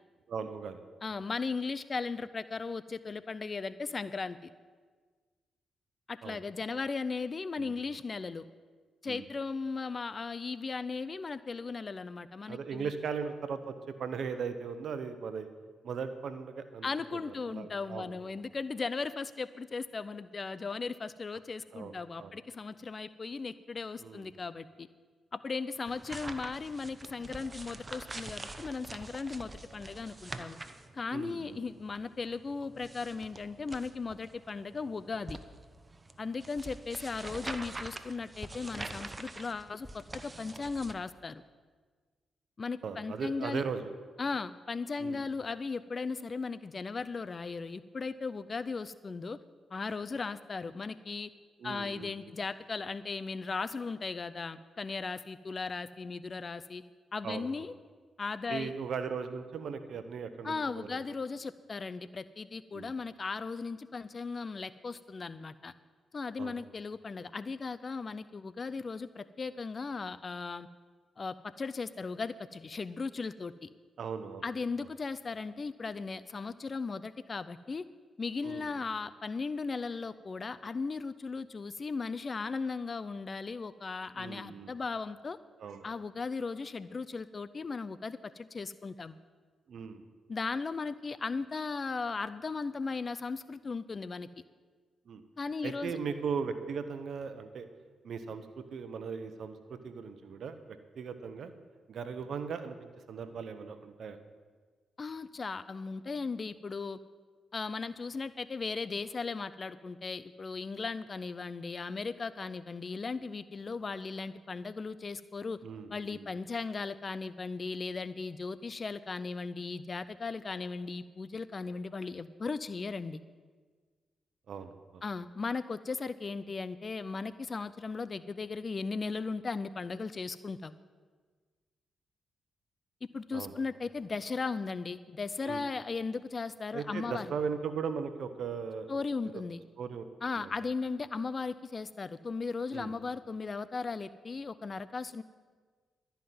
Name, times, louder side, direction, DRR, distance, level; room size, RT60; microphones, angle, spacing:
voice 1, 0.3-0.8 6.2-6.4 7.6-7.7 9.0-9.2 12.5-15.5 15.8-18.1 21.7-22.3 24.0-24.3 31.1-31.6 42.8-43.9 45.0-45.2 51.6-52.1 57.2-57.6 58.5-61.0 62.7-62.9 66.4-66.6 74.0-74.5 74.8-74.9 78.4-78.8 84.1-84.7 85.6-85.8 89.7-90.0 95.1-95.2 95.6-97.7 98.0-101.5 101.9-104.2 115.6-116.3 124.5-125.0 133.3-133.5 135.4-135.6 136.7-138.9 139.8-140.0 140.4-140.5 142.7-142.9, right 6 dB, 70° right, 10 dB, 0.9 m, -38 dB
voice 2, 1.0-4.5 6.1-8.5 9.0-12.9 16.8-24.9 25.3-30.6 30.9-35.4 36.2-41.4 42.6-43.6 44.2-49.4 49.7-51.3 51.6-56.8 57.1-57.7 58.2-58.7 60.4-65.7 66.1-70.7 71.2-73.7 74.4-77.8 78.2-85.4 85.8-89.2 90.3-94.3 95.4-96.0 105.0-107.0 107.5-115.6 115.9-123.2 125.0-130.7 133.1-137.3 138.9-139.6 140.2-145.2, left 4 dB, 45° left, 15 dB, 0.5 m, -37 dB
sound 1, 25.9-40.9, right 2 dB, 30° right, 1.0 m, -45 dB
13.0 x 5.8 x 9.4 m, 1.5 s
supercardioid pair, 45°, 0 cm